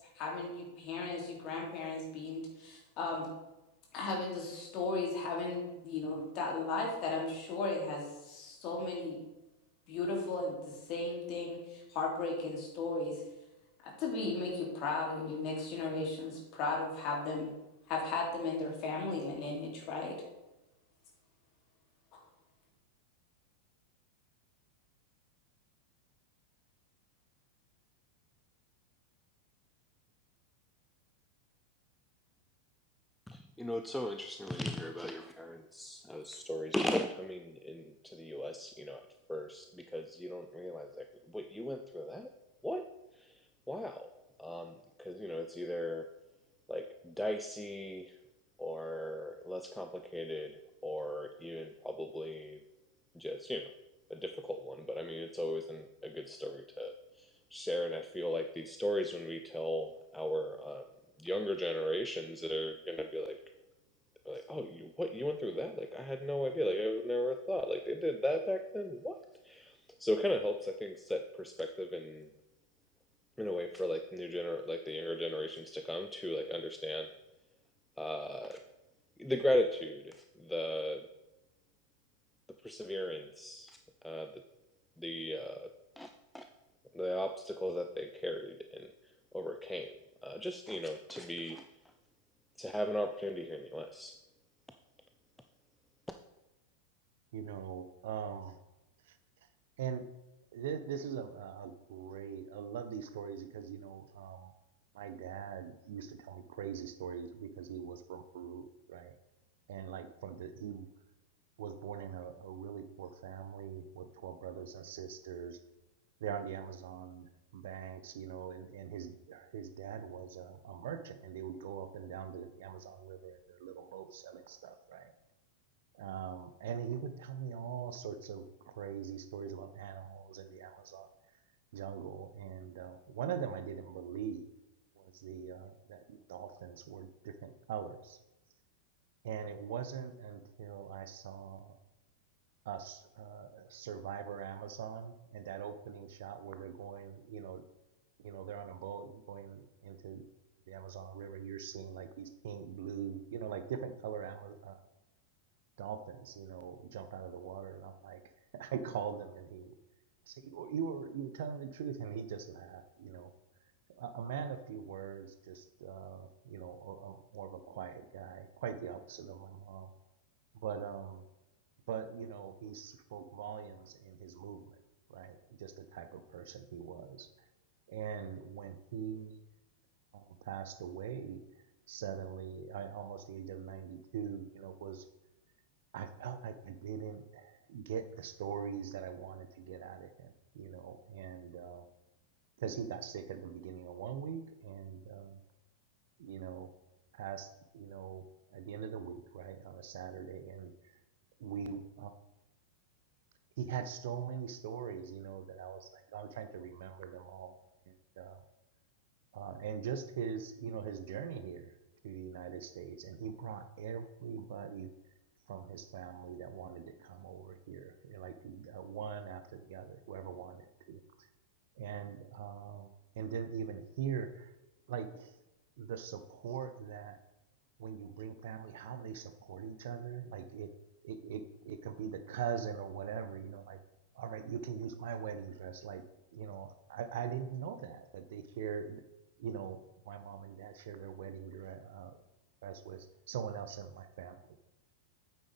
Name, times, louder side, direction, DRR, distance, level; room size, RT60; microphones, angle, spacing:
voice 1, 0.1-3.3 3.9-9.2 9.9-13.2 13.8-17.5 17.9-20.2, left 3 dB, 40° left, -2 dB, 2.9 m, -36 dB
voice 2, 33.3-42.3 42.6-42.9 43.1-44.1 44.4-46.1 46.7-48.2 48.6-52.6 53.1-53.7 54.1-60.8 61.2-63.4 64.3-69.2 69.4-72.3 73.4-77.1 78.0-78.6 79.2-81.1 82.6-84.4 85.0-85.7 86.0-86.5 86.9-88.9 89.3-91.6 92.6-94.1, left 1 dB, 5° left, 6 dB, 0.5 m, -37 dB
voice 3, 97.3-98.6 99.0-99.5 99.8-100.1 100.5-104.5 104.9-109.2 109.7-110.9 111.6-115.6 116.2-125.1 125.9-131.1 131.7-134.5 134.9-138.2 139.2-141.8 142.6-147.6 148.2-150.2 150.7-154.8 155.8-158.2 158.5-159.8 160.3-163.3 163.9-169.9 170.5-171.2 171.9-174.8 175.1-177.5 177.9-179.4 180.1-181.4 181.9-185.1 185.9-191.9 192.6-195.4 196.2-196.7 197.1-201.0 201.4-202.1 203.6-207.6 207.9-208.4 209.3-211.8 212.0-214.9 215.5-221.3 221.8-224.5 224.9-225.4 225.8-227.2 227.8-230.7 231.0-233.8 234.1-236.0 236.3-239.0 239.4-242.2 242.6-244.6, right 8 dB, 55° right, 11 dB, 0.6 m, -42 dB
8.8 x 8.3 x 3.5 m, 0.97 s
figure-of-eight pair, 90°, 0 cm